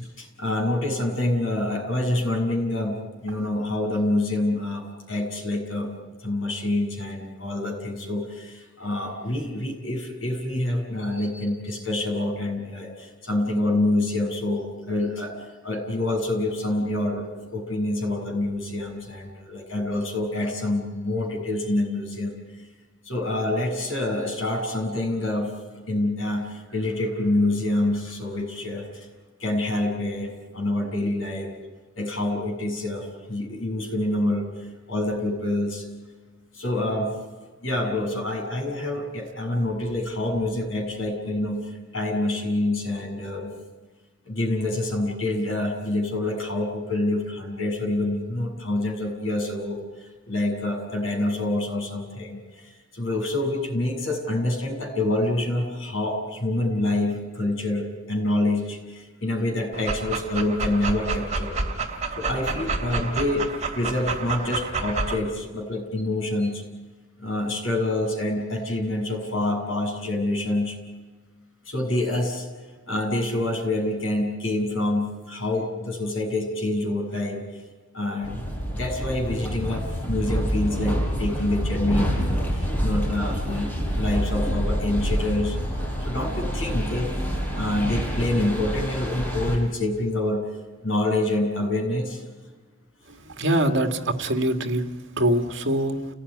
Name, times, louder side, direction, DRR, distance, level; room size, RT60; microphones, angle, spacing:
voice 1, 0.0-5.9 6.2-15.3 15.6-22.3 23.1-25.5 25.9-29.1 29.4-31.5 32.0-34.5 34.9-35.8 36.5-37.1 37.6-43.5 44.3-49.8 50.3-52.4 52.9-61.6 62.2-66.6 67.2-70.8 71.7-72.5 72.9-77.4 77.9-85.6 86.0-87.1 87.6-90.4 90.8-92.2, left 1 dB, 65° left, 2 dB, 7.3 m, -26 dB
Dog, 59.7-65.2, right 3 dB, 35° right, 3.1 m, -29 dB
sound 1, 78.2-89.6, equal, 10° left, 5.1 m, -27 dB
voice 2, 93.1-94.9 95.2-96.0, right 1 dB, 60° right, 5 dB, 2.2 m, -23 dB
30.0 x 18.0 x 9.9 m, 1.4 s
head